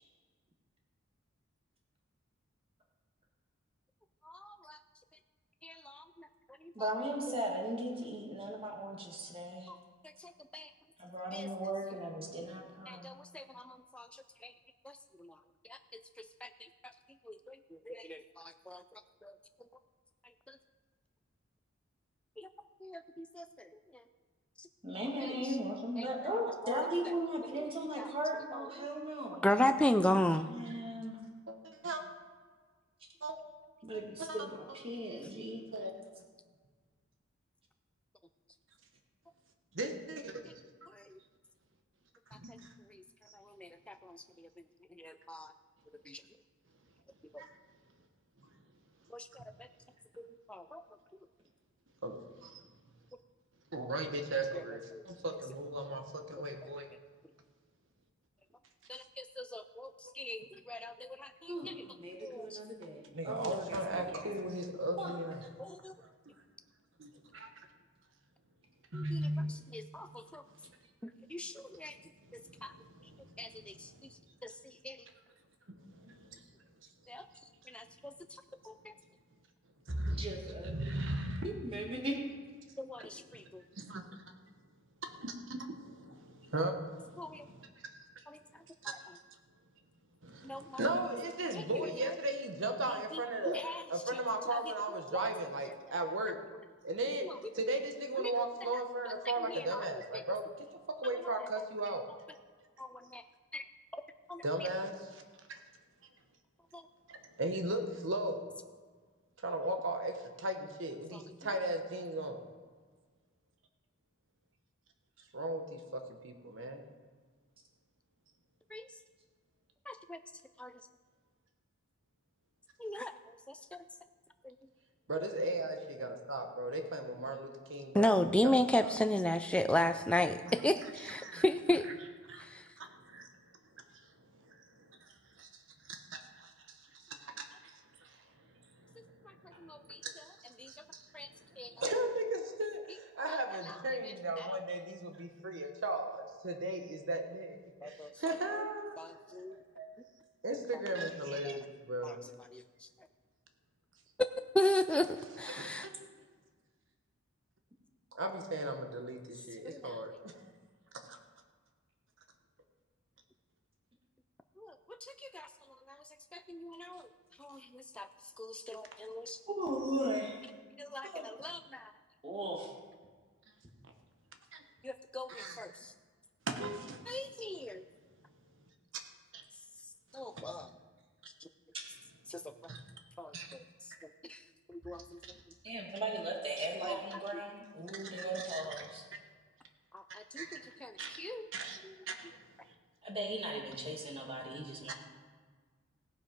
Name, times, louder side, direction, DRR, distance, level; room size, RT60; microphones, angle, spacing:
voice 1, 4.3-4.8 5.6-6.3 6.6-6.9 9.7-9.8 10.0-10.7 11.3-11.5 12.9-14.5 14.8-15.3 15.7-15.8 16.4-16.5 17.3-19.3 20.5-20.6 22.8-22.9 24.6-24.7 25.2-25.3 26.0-26.3 26.6-26.8 28.0-28.1 29.4-30.5 40.9-41.2 42.9-43.0 43.3-44.5 45.0-45.5 46.1-46.2 49.1-49.7 50.5-50.8 54.9-55.0 58.9-61.7 62.2-62.6 65.6-65.9 68.9-70.4 71.0-71.5 71.8-71.9 72.6-72.7 73.4-73.9 74.4-75.0 77.1-77.2 77.7-78.1 78.6-78.9 82.8-83.6 87.2-87.4 88.3-88.4 90.4-90.8 91.5-91.6 93.5-93.8 95.1-95.2 97.2-97.3 98.2-98.3 99.5-99.8 102.8-103.2 103.5-103.6 104.3-104.4 106.7-106.8 111.1-111.2 118.7-118.9 119.9-120.2 120.6-120.7 122.8-123.8 124.4-124.5 127.9-131.9 132.4-132.6 139.6-140.0 140.6-140.7 141.1-141.3 141.6-141.7 144.4-144.5 147.8-148.4 149.0-149.6 151.4-151.5 152.0-152.1 152.5-152.6 154.5-155.9 159.7-159.9 164.6-165.5 165.9-166.0 166.3-167.0 167.4-168.1 168.4-169.4 170.8-171.9 174.8-175.9 177.1-177.8 180.1-180.7 182.3-182.4 183.2-183.3 184.3-184.4 184.7-185.4 186.8-187.0 189.9-190.5 190.8-191.5 191.8-191.9, left 1 dB, 5° left, 8 dB, 0.4 m, -36 dB
voice 2, 6.8-9.7 11.0-13.1 24.8-29.5 30.5-31.2 33.8-35.6 61.5-63.8 64.1-64.4 65.0-65.1 80.1-80.9 81.4-82.2 169.5-170.5 171.1-171.3 172.2-172.7 185.6-189.0 193.0-194.9, right 1 dB, 25° right, 1 dB, 1.8 m, -38 dB
voice 3, 31.5-32.0 33.2-33.4 33.9-34.5 35.7-35.9 39.7-40.5 42.3-42.7 47.4-47.5 52.0-52.6 53.7-56.9 60.0-60.1 63.1-65.4 66.3-66.4 67.0-67.5 68.9-69.5 72.3-74.1 75.7-76.4 79.9-80.2 80.6-81.4 83.3-84.2 85.0-85.6 86.5-87.7 88.8-89.0 90.2-93.6 93.9-96.4 96.8-102.1 104.4-105.2 105.5-105.6 107.1-108.5 109.4-112.4 115.3-116.8 125.1-128.1 128.8-128.9 130.7-130.9 131.2-131.4 132.3-132.5 132.8-133.3 134.3-138.5 138.8-140.3 140.6-149.4 149.7-149.9 150.4-152.2 155.5-156.1 158.1-160.5 160.9-161.2 174.5-174.6 175.3-175.6 176.5-177.0 179.3-179.4 180.3-180.7 182.7-182.8 183.3-183.5 184.9-185.3 186.6-186.7 187.9-188.9 190.1-191.2 191.5-191.8 192.1-192.4 194.9-195.0, right 1 dB, 70° right, 6 dB, 1.3 m, -38 dB
16.5 x 7.6 x 5.2 m, 1.5 s
head